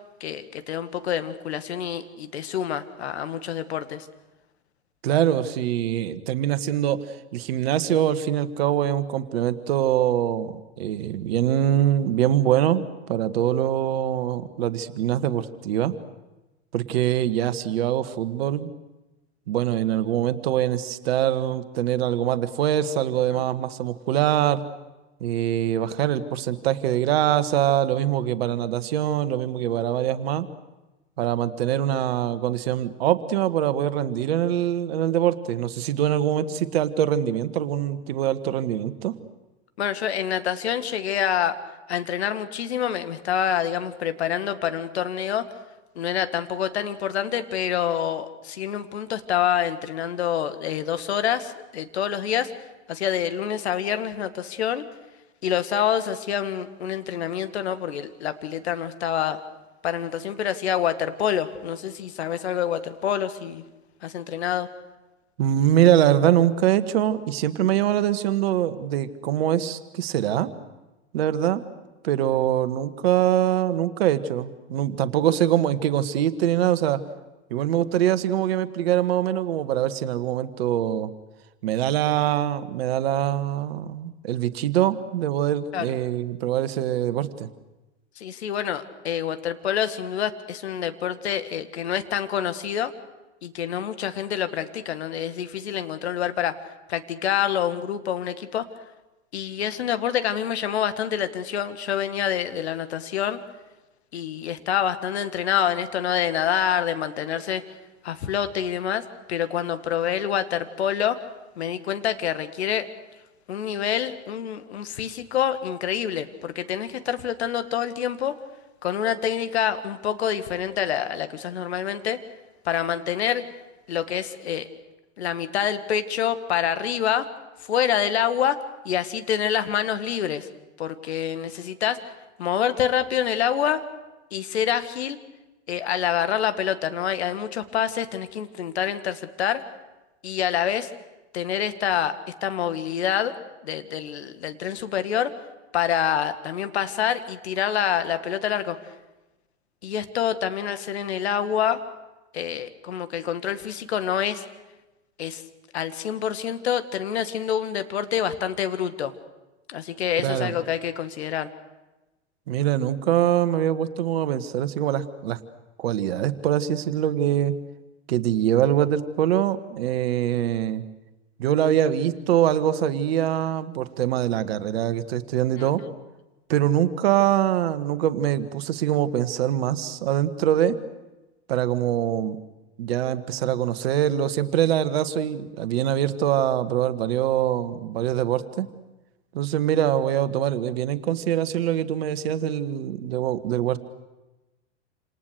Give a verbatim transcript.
que, que te da un poco de musculación y, y te suma a, a muchos deportes. Claro, si termina siendo el gimnasio, al fin y al cabo es un complemento eh, bien, bien bueno para todas las disciplinas deportivas, porque ya si yo hago fútbol, bueno, en algún momento voy a necesitar tener algo más de fuerza, algo de más masa muscular, eh, bajar el porcentaje de grasa, lo mismo que para natación, lo mismo que para varias más, para mantener una condición óptima para poder rendir en el, en el deporte. No sé si tú en algún momento hiciste alto rendimiento, algún tipo de alto rendimiento. Bueno, yo en natación llegué a, a entrenar muchísimo, me, me estaba, digamos, preparando para un torneo. No era tampoco tan importante, pero sí en un punto estaba entrenando eh, dos horas eh, todos los días. Hacía de lunes a viernes natación y los sábados hacía un, un entrenamiento, ¿no? Porque la pileta no estaba para natación, pero hacía waterpolo. No sé si sabes algo de waterpolo, si has entrenado. Mira, la verdad nunca he hecho y siempre me ha llamado la atención do- de cómo es que será, la verdad, pero nunca, nunca he hecho. Nu- tampoco sé cómo, en qué consiste ni nada, o sea, igual me gustaría así como que me explicara más o menos como para ver si en algún momento me da la, me da la, el bichito de poder Claro. eh, probar ese deporte. Sí, sí, bueno, eh, waterpolo sin duda es un deporte eh, que no es tan conocido y que no mucha gente lo practica, ¿no? Es difícil encontrar un lugar para practicarlo, un grupo, un equipo. Y es un deporte que a mí me llamó bastante la atención. Yo venía de, de la natación y estaba bastante entrenado en esto, ¿no? De nadar, de mantenerse a flote y demás. Pero cuando probé el waterpolo me di cuenta que requiere un nivel, un, un físico increíble, porque tenés que estar flotando todo el tiempo con una técnica un poco diferente a la, a la que usas normalmente para mantener lo que es eh, la mitad del pecho para arriba, fuera del agua y así tener las manos libres, porque necesitas moverte rápido en el agua y ser ágil eh, al agarrar la pelota, ¿no? Hay, hay muchos pases, tenés que intentar interceptar y a la vez tener esta, esta movilidad de- del, del tren superior para también pasar y tirar la, la pelota al arco. Y esto también al ser en el agua, eh, como que el control físico no es, es al cien por ciento, termina siendo un deporte bastante bruto. Así que eso es algo que Claro. hay que considerar. Mira, nunca me había puesto como a pensar así como las, las cualidades, por así decirlo, que, que te lleva al waterpolo. Eh, yo lo había visto, algo sabía por tema de la carrera que estoy estudiando y Ujú. todo, pero nunca, nunca me puse así como a pensar más adentro de, para como ya empezar a conocerlo. Siempre la verdad soy bien abierto a probar varios, varios deportes. Entonces, mira, voy a tomar bien en consideración lo que tú me decías del, de wa- del, war-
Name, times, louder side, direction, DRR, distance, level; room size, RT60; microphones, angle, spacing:
voice 1, 0.2-4.1 23.3-23.4 39.8-41.6 41.9-45.4 46.0-52.5 52.9-54.8 55.4-59.4 59.8-63.6 64.0-64.7 85.7-86.0 88.2-92.9 93.4-96.6 96.9-98.6 99.3-103.4 104.1-107.6 108.0-111.2 111.6-112.9 113.5-118.4 118.8-122.2 122.7-123.4 123.9-124.7 125.2-127.3 127.7-130.5 130.8-132.0 132.4-133.8 134.3-135.2 135.7-139.6 140.2-140.9 141.3-143.3 143.6-145.3 145.7-148.8 149.8-151.8 152.3-154.5 155.2-155.4 155.7-159.1 159.7-161.5 175.6-175.7, left 9 dB, 65° left, 10 dB, 2.0 m, -26 dB
voice 2, 5.0-15.9 16.7-18.7 19.5-24.6 25.2-30.5 31.2-39.2 65.4-70.5 71.1-71.6 72.0-77.0 77.5-81.1 81.6-87.5 160.2-160.5 162.5-165.4 165.8-167.5 168.1-170.8 171.4-175.8 176.5-180.8 181.5-182.4 182.8-188.7 189.3-193.8, right 11 dB, 60° right, 12 dB, 1.7 m, -23 dB
28.5 x 27.5 x 6.6 m, 1.1 s
figure-of-eight pair, 90°, 34 cm